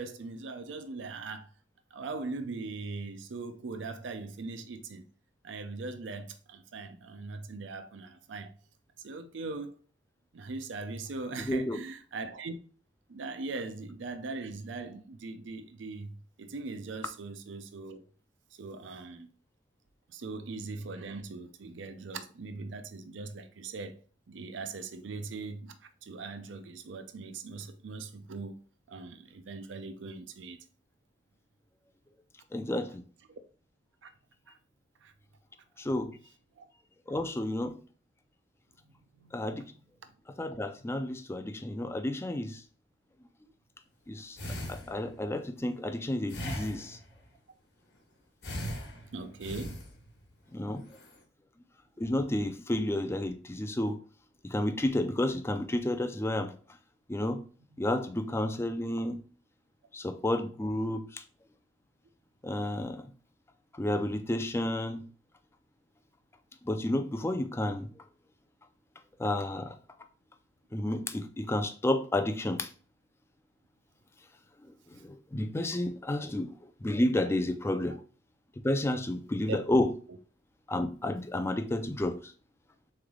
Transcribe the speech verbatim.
to me. So I'll just be like, ah, why will you be so cold after you finish eating? And he'll just be like, I'm fine. Um, nothing dey happen. I'm fine. I say, okay, oh, now you sabi. So I think that yes, the- that that is that the the the the thing is just so so so so um so easy for them to to get drugs. Maybe that is just like you said, the accessibility to hard drug is what makes most most people um eventually go into it. Exactly. So also, you know, uh, addic- after that, it now leads to addiction. You know, addiction is is I, I, I like to think addiction is a disease. Okay. You know, it's not a failure, it's like a disease. So it can be treated because it can be treated. That is why I'm, you know, you have to do counseling, support groups, uh, rehabilitation. But you know, before you can, uh, remo- you, you can stop addiction, the person has to believe that there is a problem. The person has to believe that, oh, I'm, ad- I'm addicted to drugs.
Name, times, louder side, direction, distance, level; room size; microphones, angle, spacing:
voice 1, 0.0-1.5 1.9-5.0 5.4-8.5 9.0-9.8 10.3-12.5 13.1-18.1 18.6-19.3 20.1-24.0 24.3-25.8 26.0-28.5 28.9-30.6 33.3-33.4 34.0-34.1 35.0-35.1 36.6-36.7 38.9-39.4 49.1-49.8 79.5-79.6, right 3 dB, 85° right, 0.5 m, -40 dB
voice 2, 11.4-11.8 32.5-33.0 35.8-36.2 37.1-37.8 39.3-39.6 40.4-42.6 44.1-44.4 44.7-47.0 50.5-50.9 52.0-54.0 54.4-56.5 57.1-57.4 57.8-59.2 59.9-61.2 62.4-63.1 63.7-65.0 66.6-67.9 69.2-69.8 70.7-72.7 74.9-76.5 76.8-78.0 78.6-79.9 80.7-82.3, left 1 dB, 15° left, 0.3 m, -31 dB
sound 1, 44.4-45.3 46.3-47.2 48.4-50.3 50.9-51.2, equal, 60° left, 1.2 m, -39 dB
3.9 x 3.3 x 3.6 m
head